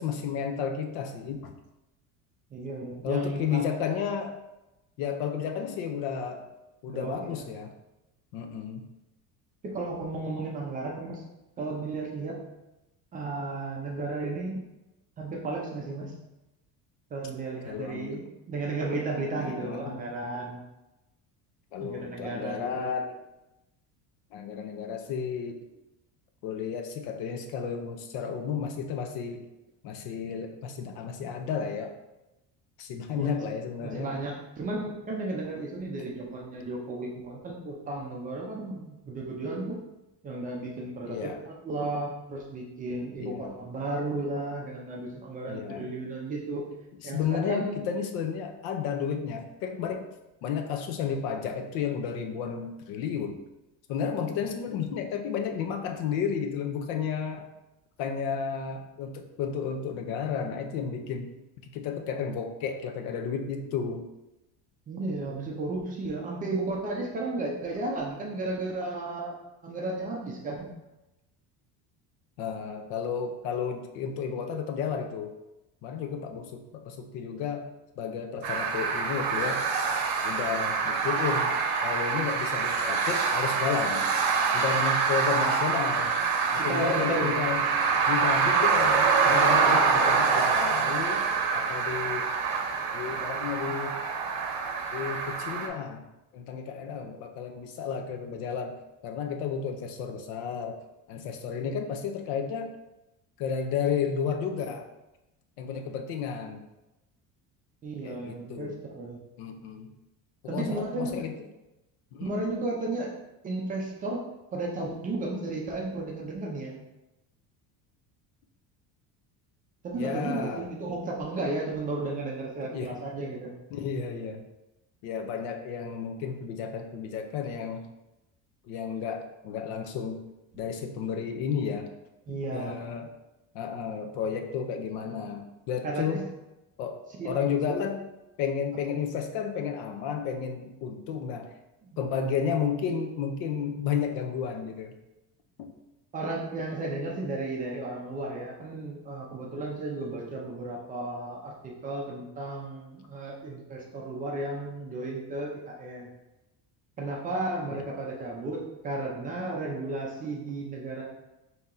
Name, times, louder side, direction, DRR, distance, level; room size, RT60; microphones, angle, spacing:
voice 1, 0.0-1.5 3.0-4.3 5.0-6.4 6.8-7.7 8.3-8.8 17.7-18.2 19.4-20.0 21.7-23.2 24.3-25.6 26.4-29.5 29.8-31.9 32.8-34.1 41.0-41.4 43.2-43.5 45.5-45.9 47.0-50.1 50.4-53.4 53.9-57.5 58.0-64.1 72.4-75.3 75.8-77.7 78.0-79.7 80.2-81.6 81.8-84.1 84.5-86.2 86.5-87.7 88.1-91.3 91.5-92.3 92.9-94.0 94.9-96.0 96.3-100.8 101.1-102.7 103.4-104.9 105.6-106.6 108.0-108.8 109.4-109.9 110.4-111.4 112.1-112.3 120.0-120.7 122.7-123.0 123.7-124.4 125.0-127.9 128.6-130.2 130.6-131.9 132.3-133.1 133.5-136.2 136.8-138.0 138.4-141.5 142.0-144.9 145.6-145.7 157.7-157.9, left 7 dB, 70° left, 5 dB, 0.6 m, -32 dB
voice 2, 2.5-3.6 6.9-7.4 9.6-11.2 11.6-12.4 13.1-14.6 15.2-16.2 17.1-20.6 21.8-22.9 33.1-33.5 33.8-39.8 40.2-46.7 47.0-47.9 64.9-69.4 69.6-70.7 86.7-87.3 107.8-109.2 110.5-111.3 112.2-113.1 113.4-114.2 114.5-116.7 119.8-123.5 132.3-132.8 135.8-136.2 137.2-137.4 137.7-137.9 141.8-142.0 146.1-156.1 157.0-161.0, right 2 dB, 20° right, -2 dB, 0.4 m, -34 dB
sound 1, 78.4-95.7, right 5 dB, 65° right, 0.7 m, -26 dB
4.2 x 2.9 x 3.7 m, 0.96 s
cardioid pair, 175°, 38 cm